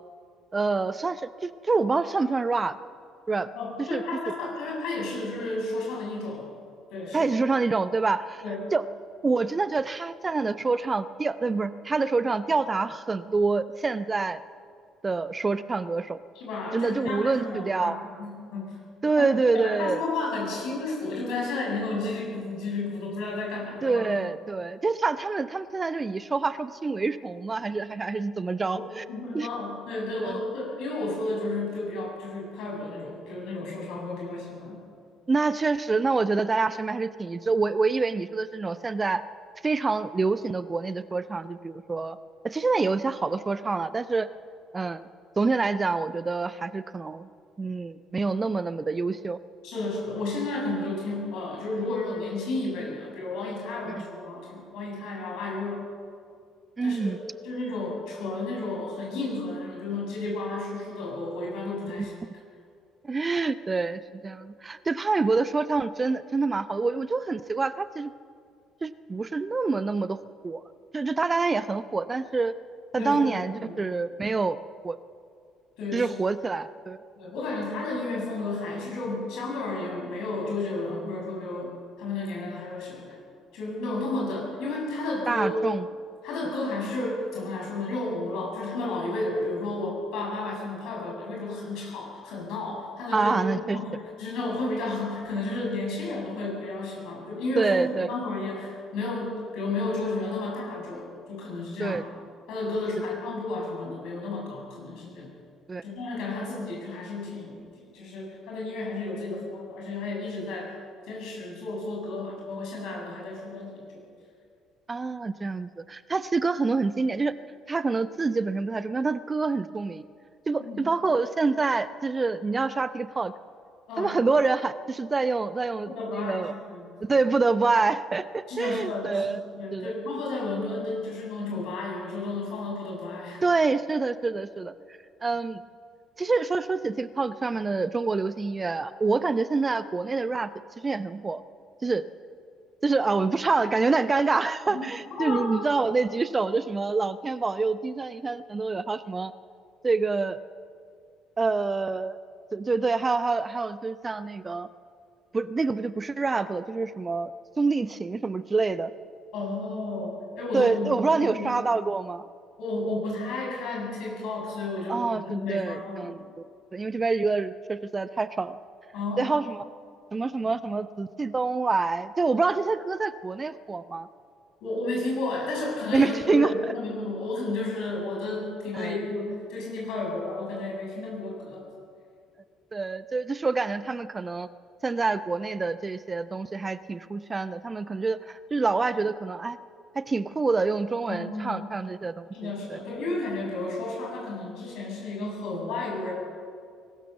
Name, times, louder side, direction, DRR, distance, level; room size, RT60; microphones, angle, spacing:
voice 1, 0.5-2.8 3.3-3.5 3.8-4.0 7.1-8.4 8.7-8.8 9.2-14.4 15.0-16.2 16.7-18.0 19.0-20.0 23.8-29.0 29.3-29.5 30.2-30.4 35.3-39.2 39.6-42.2 42.4-44.3 44.7-45.1 45.4-47.3 47.6-49.4 56.8-57.2 63.0-68.1 68.8-70.6 70.9-72.5 72.9-74.6 74.8-75.0 75.9-77.0 85.3-85.9 93.1-93.8 97.6-98.1 101.8-102.0 105.7-105.8 114.9-117.3 117.7-120.0 120.5-123.3 124.0-126.5 127.0-129.4 129.7-129.9 133.4-134.7 135.2-135.6 136.2-140.5 140.8-141.4 141.8-142.0 142.8-149.3 149.8-150.4 151.4-152.2 152.5-154.7 155.3-158.9 160.5-162.2 164.9-166.2 166.7-168.6 169.2-169.6 170.1-174.1 175.9-176.5 178.7-179.0 182.7-184.5 184.8-189.6 189.9-192.8, right 4 dB, 25° right, 14 dB, 0.8 m, -26 dB
voice 2, 3.5-6.5 6.9-7.3 8.4-8.6 16.4-18.8 19.2-19.3 19.5-24.2 28.7-28.8 29.1-34.8 49.6-55.8 56.8-57.2 57.4-62.1 73.0-73.8 75.8-76.2 77.2-81.7 82.0-83.2 83.5-85.5 86.2-93.9 94.2-102.0 102.5-105.3 105.8-107.5 107.9-110.7 111.1-114.1 120.6-120.9 123.9-124.2 125.9-126.9 128.5-133.4 144.7-144.8 145.2-145.4 159.3-161.5 162.6-166.1 168.9-169.4 170.4-170.5 174.6-181.6 191.1-191.6 192.3-196.1, left 2 dB, 60° left, -1 dB, 7.6 m, -32 dB
22.0 x 19.5 x 7.1 m, 2.2 s
figure-of-eight pair, 50°, 0 cm